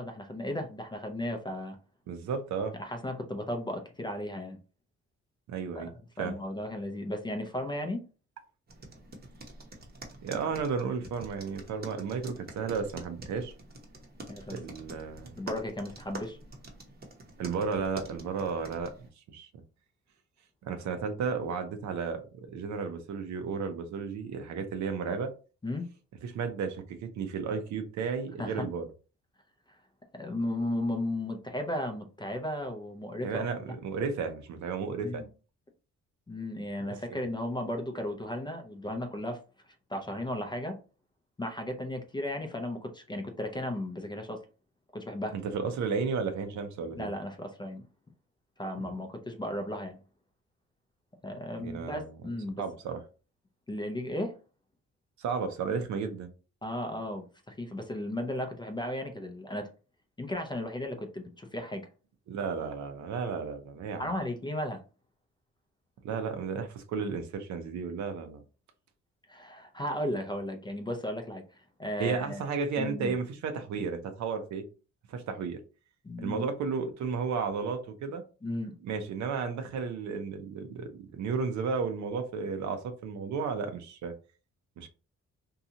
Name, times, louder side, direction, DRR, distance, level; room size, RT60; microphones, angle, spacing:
voice 1, 0.0-1.8 2.7-4.6 5.8-5.9 6.2-8.0 14.3-14.6 15.4-16.4 25.6-25.9 28.4-28.7 29.7-29.8 30.1-33.4 35.0-35.3 36.3-39.4 39.9-40.8 41.4-44.4 44.9-45.3 46.8-47.8 48.6-50.0 51.2-52.6 53.7-54.3 56.6-59.7 60.2-61.9 63.9-64.8 69.3-72.4 72.8-73.1 76.0-76.5 78.4-78.8, left 1 dB, 15° left, 5 dB, 0.5 m, -35 dB
voice 2, 2.1-2.7 5.5-5.9 6.2-6.3 10.2-13.5 14.5-15.3 17.4-18.9 19.3-19.5 20.6-25.3 26.2-28.9 33.2-35.2 36.8-37.2 45.3-47.1 48.8-48.9 51.6-52.1 52.6-53.0 55.2-56.3 62.3-64.1 66.0-68.4 72.0-74.6 75.1-75.6 76.2-78.2 78.8-84.1 84.8-84.9, right 5 dB, 65° right, 7 dB, 0.6 m, -33 dB
sound 1, 8.7-19.1, right 2 dB, 30° right, 0.8 m, -46 dB
2.7 x 2.3 x 2.7 m, 0.34 s
cardioid pair, 90°, 30 cm